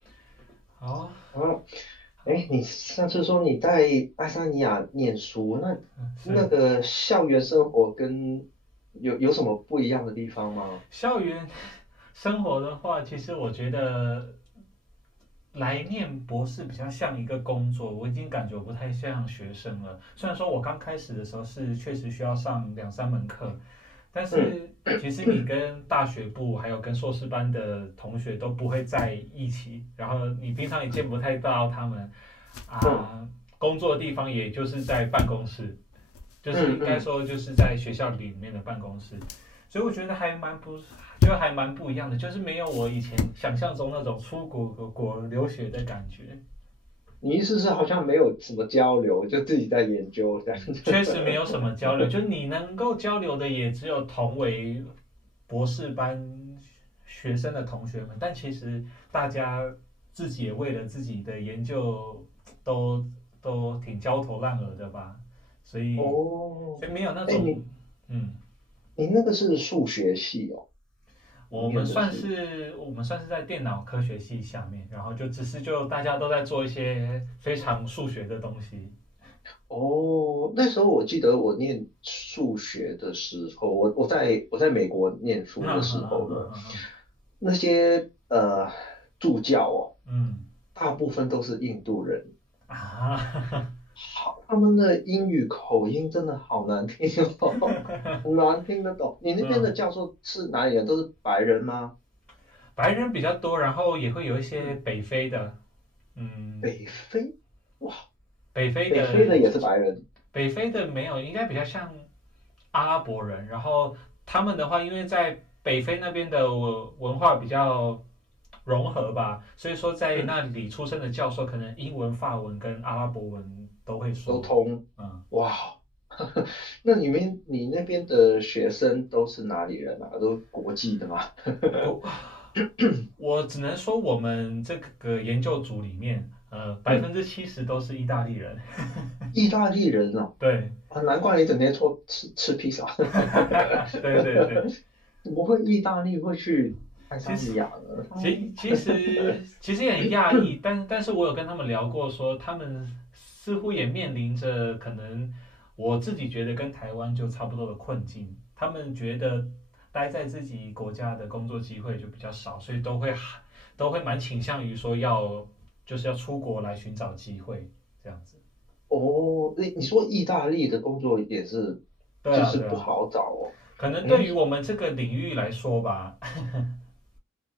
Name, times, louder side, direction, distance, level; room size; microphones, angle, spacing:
voice 1, 0.8-1.4 2.2-2.3 6.0-6.4 10.6-14.6 15.5-24.7 25.0-33.2 33.6-35.8 36.4-39.2 39.5-46.4 50.5-54.9 55.5-56.6 57.1-59.7 60.2-62.2 62.7-63.1 63.4-65.2 65.7-66.1 66.8-67.6 68.1-68.4 71.3-78.9 79.2-79.3 85.6-86.8 90.1-90.4 92.7-93.7 97.5-98.3 99.4-99.7 102.5-105.5 106.2-106.7 108.5-109.3 110.3-112.1 112.7-118.0 118.7-124.4 125.0-125.2 131.8-132.5 133.2-139.4 140.4-140.8 143.0-144.6 147.2-147.6 148.2-155.5 155.8-159.5 159.9-165.4 165.9-167.7 168.0-168.2 172.2-172.8 173.8-176.8, equal, 5° left, 1.2 m, -29 dB
voice 2, 1.3-5.8 6.2-8.4 9.0-10.8 24.3-24.5 24.9-25.5 32.8-33.0 36.5-37.0 47.2-50.9 51.2-51.3 66.0-66.8 67.3-67.5 69.0-70.6 71.5-72.2 79.4-87.0 87.4-88.0 88.3-89.9 90.8-92.2 94.0-97.5 98.2-101.9 104.6-104.7 106.6-107.3 107.8-108.0 108.9-110.0 120.1-120.3 124.3-124.8 125.3-125.7 126.1-131.9 132.5-133.1 136.9-137.0 139.3-140.3 140.9-143.1 143.6-143.8 144.1-144.7 145.2-146.7 147.1-148.5 148.9-149.0 149.2-149.3 150.0-150.5 168.9-171.7 172.3-173.5 174.0-174.2, left 1 dB, 20° left, 0.9 m, -25 dB
sound 1, 28.7-29.2 30.6-31.2 32.5-33.1 34.8-35.5 35.9-36.4 37.2-37.9 38.9-39.5 40.8-41.5 42.7-43.4, left 4 dB, 85° left, 0.4 m, -28 dB
2.3 x 2.2 x 2.9 m
head